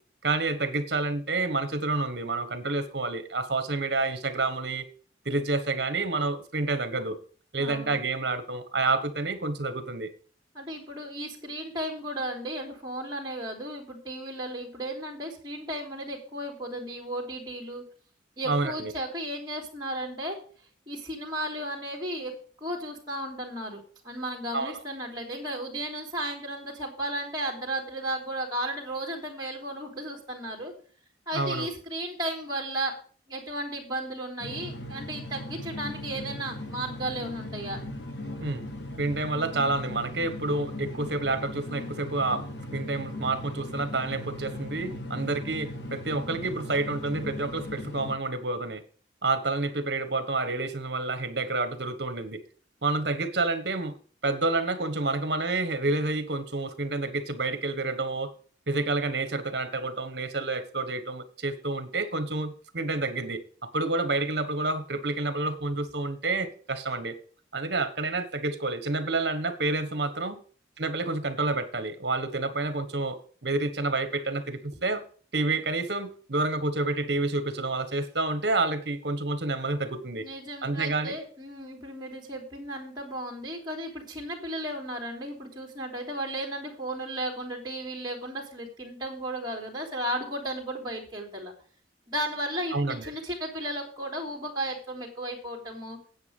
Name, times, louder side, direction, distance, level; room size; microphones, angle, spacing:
voice 1, 0.2-4.8 5.2-7.2 7.5-10.1 18.5-18.9 24.5-24.7 31.3-31.7 38.4-38.6 39.0-42.5 42.7-48.8 49.2-52.4 52.8-53.9 54.2-58.3 58.7-67.2 67.5-70.4 70.8-75.0 75.3-80.2 80.6-81.2 92.7-93.1, right 3 dB, 60° right, 1.3 m, -29 dB
voice 2, 7.6-8.0 10.5-17.8 18.4-20.4 20.9-22.3 22.6-30.7 31.3-33.0 33.3-37.8 80.2-91.5 92.1-96.0, right 1 dB, 25° right, 3.3 m, -34 dB
sound 1, 34.4-48.2, left 1 dB, 60° left, 1.4 m, -38 dB
9.6 x 8.1 x 5.4 m
head